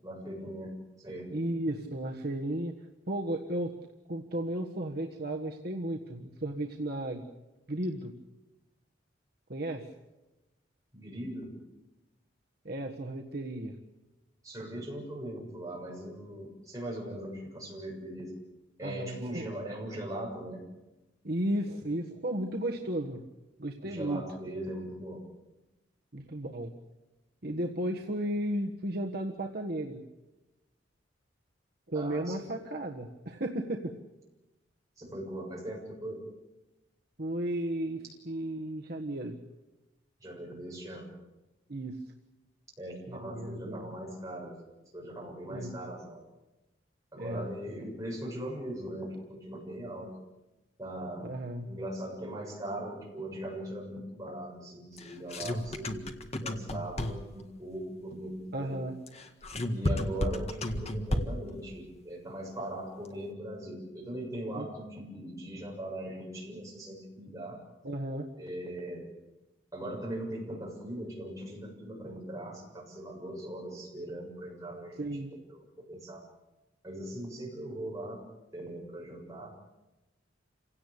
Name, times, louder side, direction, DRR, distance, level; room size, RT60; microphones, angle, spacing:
voice 1, 0.0-0.7 1.0-1.3 10.9-11.5 14.4-18.3 18.8-20.6 23.8-25.3 31.9-32.5 35.0-36.2 40.2-41.1 42.8-44.6 44.9-46.2 47.1-50.2 50.8-51.3 51.7-56.0 56.3-58.8 59.7-67.6 68.3-69.1 69.7-76.2 76.8-78.2 78.5-79.7, right 1 dB, 20° right, -2 dB, 7.1 m, -40 dB
voice 2, 1.3-2.8 3.1-3.8 4.1-7.2 7.7-8.1 9.5-9.9 12.6-13.7 18.8-19.4 21.2-23.2 23.6-24.2 26.1-26.7 27.4-30.0 31.9-34.0 37.2-39.4 41.7-42.0 43.1-43.9 45.5-45.8 47.2-47.5 51.2-51.7 58.5-59.0 64.6-64.7 67.8-68.3 75.0-75.3, right 1 dB, 55° right, 1 dB, 1.6 m, -34 dB
sound 1, 55.0-57.4 59.1-61.5, left 1 dB, 35° left, 1.6 m, -32 dB
28.0 x 17.5 x 8.5 m, 1.0 s
head